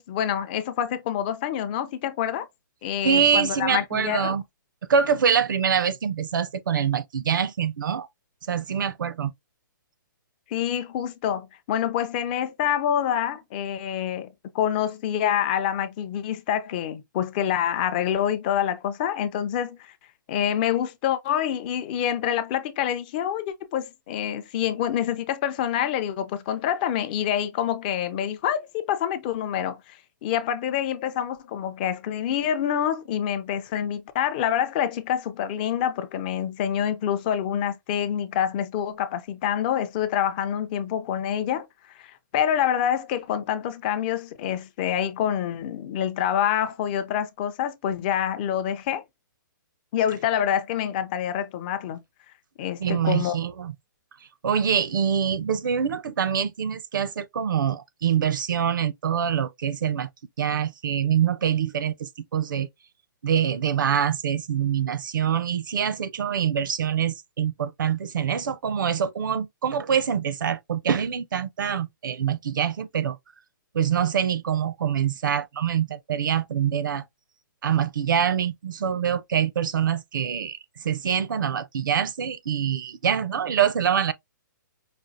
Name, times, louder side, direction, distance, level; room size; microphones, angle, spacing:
voice 1, 0.0-2.5 2.8-4.4 10.5-20.0 20.3-49.0 49.9-52.0 52.6-53.4, left 9 dB, 25° left, 0.4 m, -27 dB
voice 2, 3.0-4.4 4.9-8.1 8.5-9.3 52.8-53.7 54.4-60.1 60.4-62.7 63.2-73.2 73.7-77.0 77.6-84.1, right 8 dB, 75° right, 0.6 m, -25 dB
5.0 x 2.4 x 2.6 m
hypercardioid pair, 160°, 11 cm